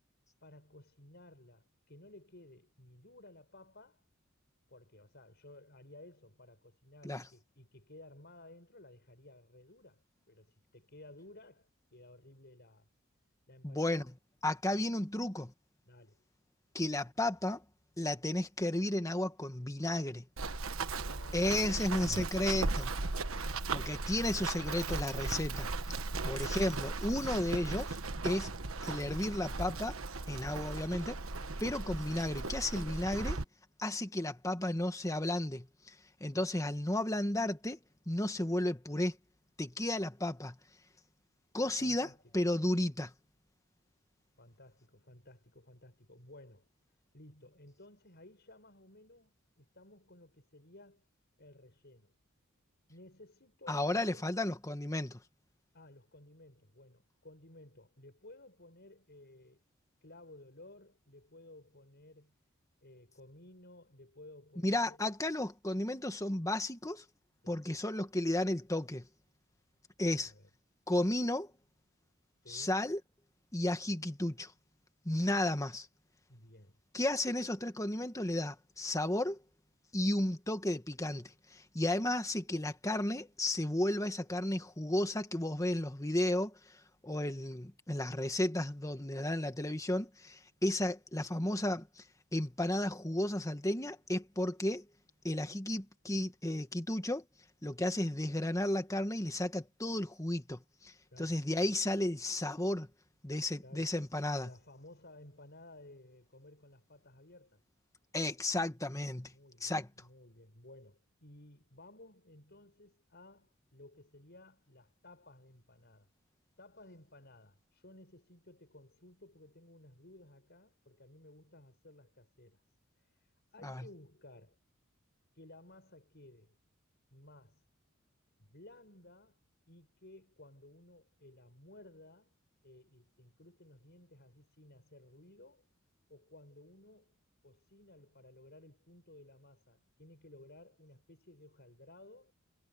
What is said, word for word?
para cocinarla, que no le quede ni dura la papa, porque, o sea, yo haría eso para cocinar claro. y, que, y que quede armada adentro, la dejaría re dura, pero si te queda dura, queda horrible la, la empanada. Bueno, acá viene un truco. Dale. Que la papa la tenés que hervir en agua con vinagre. Ese es un secreto, porque tiene su secreto la receta. Por ejemplo, uno de ellos es el hervir la papa en agua, obviamente, pero con vinagre. ¿Qué hace el vinagre? Hace que la papa no se ablande. Entonces, al no ablandarte, no se vuelve puré. Te queda la papa cocida, pero durita. Fantástico, fantástico, fantástico. Bueno, listo. Entonces, ahí ya más o menos estamos con lo que sería el relleno. Necesito... Ahora le faltan los condimentos. Ah, los condimentos. Bueno, condimentos. Le puedo poner eh, clavo de olor, le puedo poner... Eh, comino, le puedo poner... Mirá, acá los condimentos son básicos porque son los que le dan el toque. Es comino, sí. sal y ají quitucho. Nada más. Bien. ¿Qué hacen esos tres condimentos? Le da sabor y un toque de picante. Y además hace que la carne se vuelva esa carne jugosa que vos ves en los videos o en, en las recetas donde dan en la televisión. Esa, la famosa... empanada jugosa salteña es porque el ají qui, qui, eh, quitucho lo que hace es desgranar la carne y le saca todo el juguito. Entonces de ahí sale el sabor de, ese, de esa empanada. La famosa empanada de comer con las patas abiertas. Exactamente, muy exacto. Bien, muy bien, bueno. Y vamos entonces a lo que sería las tapas de empanada. Tapas de empanada. Yo necesito, te consulto porque tengo unas dudas acá, porque a mí me gustan hacer las caseras. Hay que buscar que la masa quede más blanda y que cuando uno eh, la muerda eh, y se incrusten los dientes así sin hacer ruido, o cuando uno cocina para lograr el punto de la masa, tiene que lograr una especie de hojaldrado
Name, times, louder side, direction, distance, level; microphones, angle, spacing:
voice 1, 0.4-4.1 4.7-12.9 13.5-14.1 14.8-14.9 15.8-16.2 20.7-22.8 23.4-24.0 26.1-26.7 28.5-28.7 41.8-42.3 44.4-46.7 47.1-51.1 51.4-52.1 52.9-54.3 55.7-59.6 60.0-62.3 62.8-65.0 67.4-67.6 70.2-70.5 72.4-72.8 76.3-76.8 101.1-101.4 103.6-104.0 104.4-107.6 109.2-116.1 116.6-122.6 123.0-124.6 125.3-126.6 127.1-127.6 128.4-129.4 129.7-132.4 132.6-135.7 136.1-142.3, left 1 dB, 50° left, 7.6 m, -56 dB
voice 2, 13.6-14.1 14.4-15.5 16.7-17.6 18.0-20.2 21.3-22.9 23.7-25.7 26.2-28.0 28.2-28.5 28.8-30.0 30.3-31.2 31.6-33.4 33.8-35.9 36.2-37.8 38.1-39.1 39.6-40.6 41.5-42.1 42.3-43.1 53.7-55.2 64.6-67.0 67.5-69.0 70.0-70.3 70.9-71.5 72.5-73.0 73.5-74.5 75.0-75.9 76.9-79.4 79.9-86.5 87.0-92.0 92.3-94.8 95.2-97.2 97.6-102.9 103.2-104.5 108.1-109.3 109.6-109.9 123.6-123.8, left 1 dB, 15° left, 1.7 m, -33 dB
Run, 20.4-33.4, right 3 dB, 85° right, 1.4 m, -37 dB
head